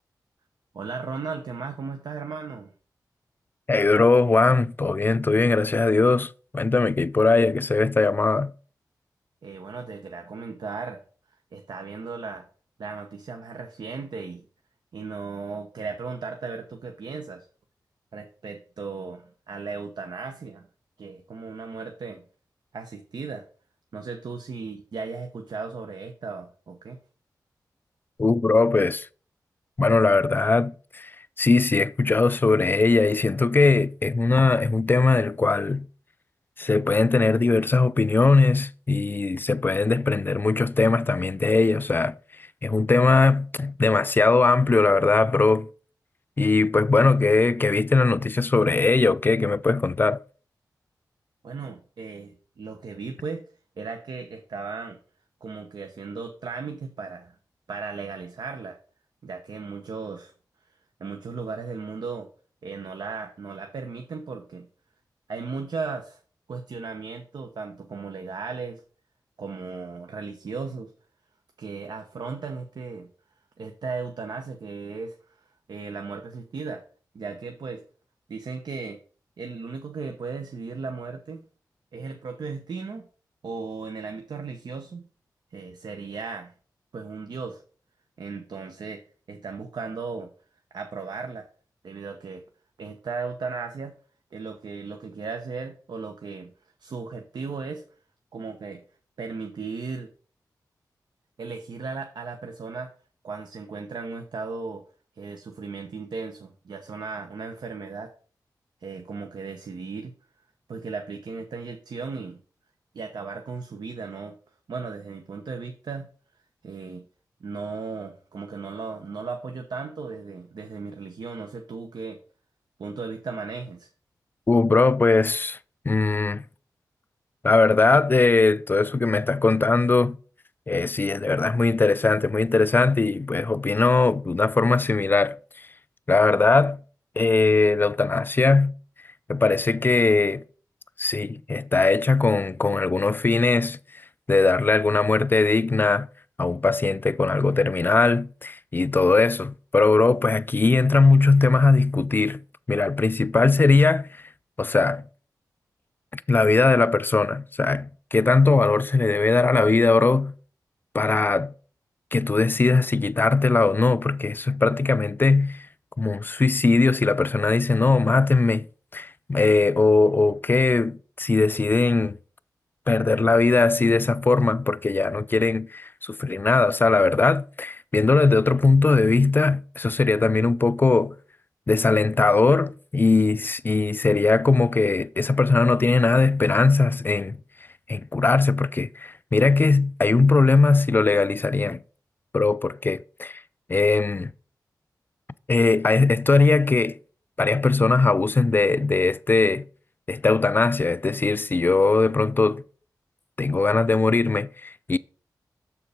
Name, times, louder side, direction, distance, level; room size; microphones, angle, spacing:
voice 1, 0.7-2.7 9.4-11.0 11.5-12.5 12.8-14.4 14.9-17.5 18.1-20.7 21.0-22.2 22.7-23.4 23.9-27.0 51.4-53.4 53.8-55.0 55.4-57.4 57.7-58.8 59.2-60.3 61.0-62.3 62.6-64.7 65.3-66.2 66.5-68.8 69.4-70.9 71.6-73.1 73.6-76.8 77.1-77.8 78.3-79.0 79.4-81.4 81.9-83.1 83.4-85.1 85.5-86.5 86.9-87.6 88.2-89.0 89.3-90.3 90.7-91.5 91.8-92.4 92.8-93.9 94.3-96.5 96.8-97.8 98.3-98.8 99.2-100.1 101.4-102.9 103.2-104.8 105.1-108.1 108.8-110.1 110.7-112.4 112.9-114.3 114.7-116.1 116.6-117.1 117.4-122.2 122.8-123.9, right 4 dB, 70° right, 0.8 m, -36 dB
voice 2, 3.7-8.5 28.2-29.1 29.8-31.1 31.4-35.9 36.6-42.2 42.6-45.7 46.4-50.2 124.5-125.6 125.9-126.4 127.4-130.2 130.7-135.4 136.1-136.8 137.2-138.7 139.3-140.4 141.0-143.8 144.3-146.1 146.4-152.4 152.7-154.1 154.6-155.0 156.1-160.3 160.9-161.5 162.1-165.7 166.0-168.7 168.9-172.2 172.9-181.2 181.7-187.4 187.9-191.8 192.3-193.4 193.7-194.3 195.5-197.0 197.4-199.7 200.1-202.6 203.4-205.0, left 3 dB, 30° left, 0.3 m, -20 dB
6.8 x 4.6 x 5.0 m
wide cardioid pair, 75°, 7 cm